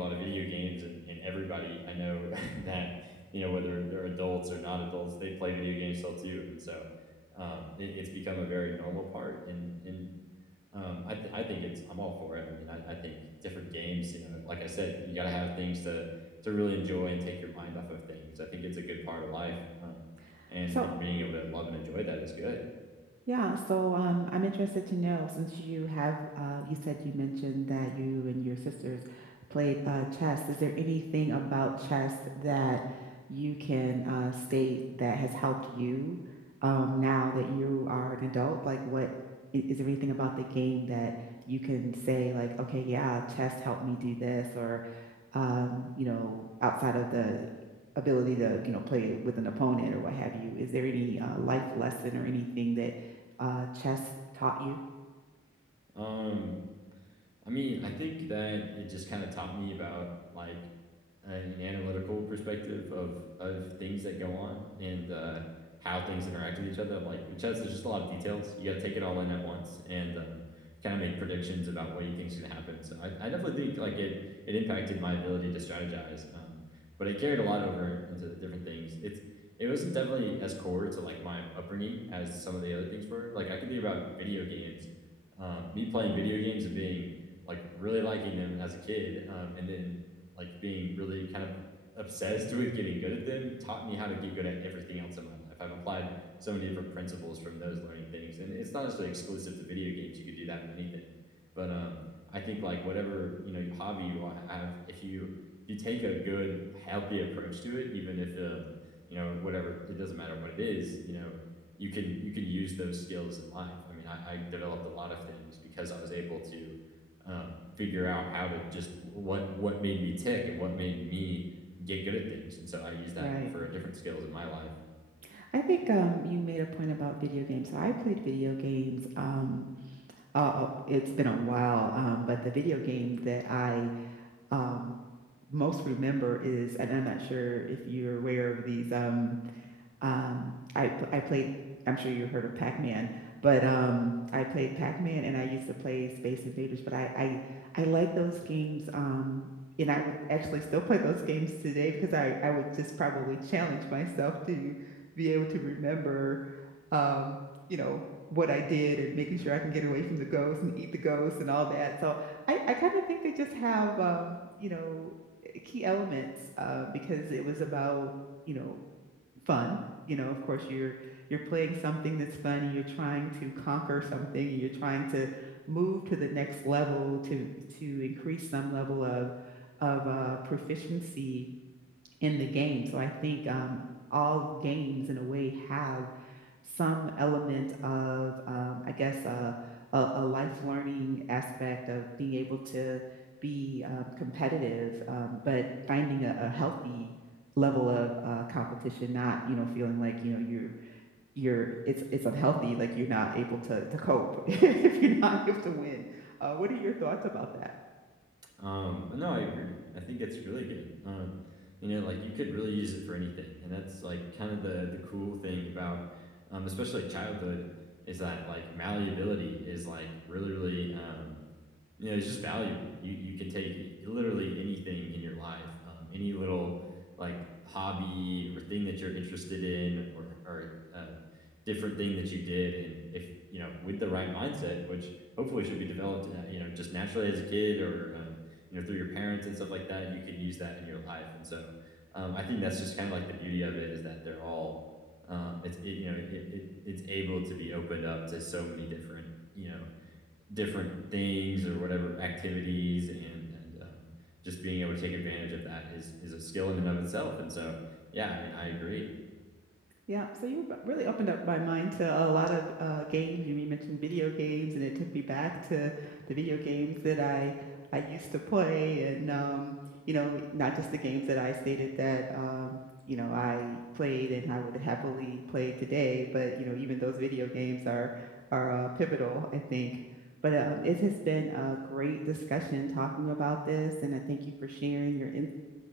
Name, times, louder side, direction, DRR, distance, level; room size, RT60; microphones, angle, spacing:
voice 1, 0.0-6.8 7.3-10.1 10.7-16.1 16.4-20.1 20.5-22.6 55.9-56.6 57.4-60.6 61.2-65.4 65.8-70.4 70.8-76.6 77.0-79.1 79.6-84.8 85.4-87.1 87.5-89.9 90.3-91.5 91.9-96.1 96.4-101.1 101.6-102.0 102.3-105.3 105.7-108.7 109.1-111.4 111.8-116.7 117.2-121.4 121.8-124.7 208.6-211.3 211.8-217.6 218.1-221.4 222.0-226.7 227.2-227.3 227.6-231.2 231.7-233.2 233.5-235.1 235.4-238.4 238.7-244.7 245.3-249.3 249.5-249.9 250.5-254.1 254.4-257.8 258.1-259.1, equal, 20° right, 1 dB, 1.1 m, -36 dB
voice 2, 20.2-20.9 23.3-36.3 36.6-39.1 39.5-47.5 48.0-54.8 123.2-123.5 125.2-130.0 130.3-135.0 135.5-139.7 140.0-141.5 141.9-149.5 149.8-157.4 157.7-158.0 158.3-165.1 165.4-168.1 168.5-168.8 169.4-169.8 170.1-181.5 182.2-183.8 184.1-193.0 193.4-197.1 197.6-201.0 201.4-207.7 260.1-269.8 270.1-272.8 273.1-279.9 280.4-285.5, right 3 dB, 45° right, 4 dB, 0.4 m, -31 dB
6.7 x 5.7 x 7.0 m, 1.3 s
head